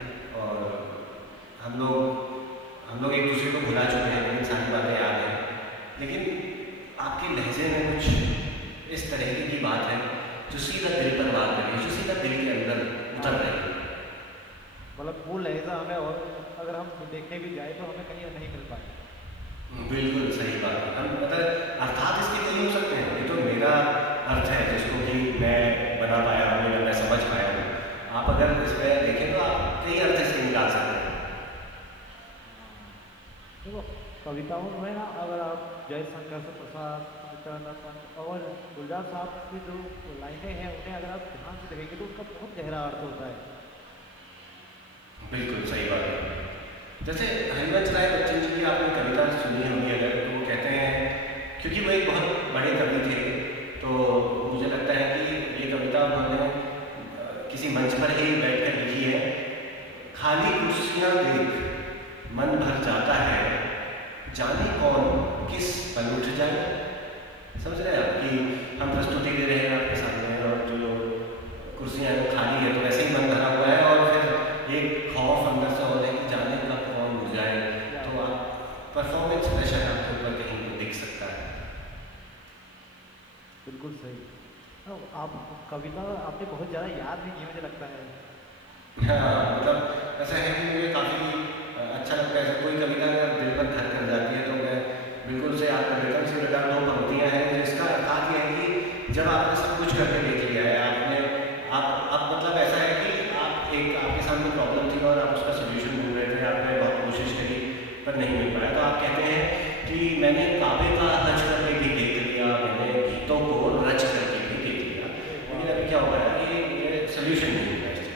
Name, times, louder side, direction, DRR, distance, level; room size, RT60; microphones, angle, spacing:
voice 1, 0.3-0.8 1.6-2.0 2.9-5.3 6.0-6.3 7.0-8.2 8.9-10.0 10.5-12.8 13.2-13.6 19.7-21.4 21.8-23.9 24.2-27.6 28.1-29.5 29.8-31.1 45.3-46.1 47.1-51.0 51.6-52.2 52.5-53.3 53.8-56.5 57.2-59.2 60.1-61.4 62.3-63.5 64.3-65.2 65.5-66.7 67.6-68.4 68.8-71.0 71.8-74.3 74.7-74.8 75.1-77.6 78.0-78.3 78.9-79.9 80.2-80.6 81.2-81.3 89.0-89.8 90.3-91.4 91.8-94.8 95.2-98.7 99.1-101.3 101.6-107.6 108.1-109.4 109.9-115.1 115.5-118.0, right 1 dB, 60° right, -7 dB, 2.2 m, -25 dB
voice 2, 13.2-13.5 14.9-18.9 32.5-33.0 33.6-33.9 34.2-35.6 35.9-43.4 68.3-68.5 77.9-78.1 83.7-84.2 84.9-85.4 85.7-88.1 115.2-115.9, left 1 dB, 5° left, 0 dB, 0.6 m, -36 dB
10.0 x 9.7 x 3.8 m, 2.6 s
head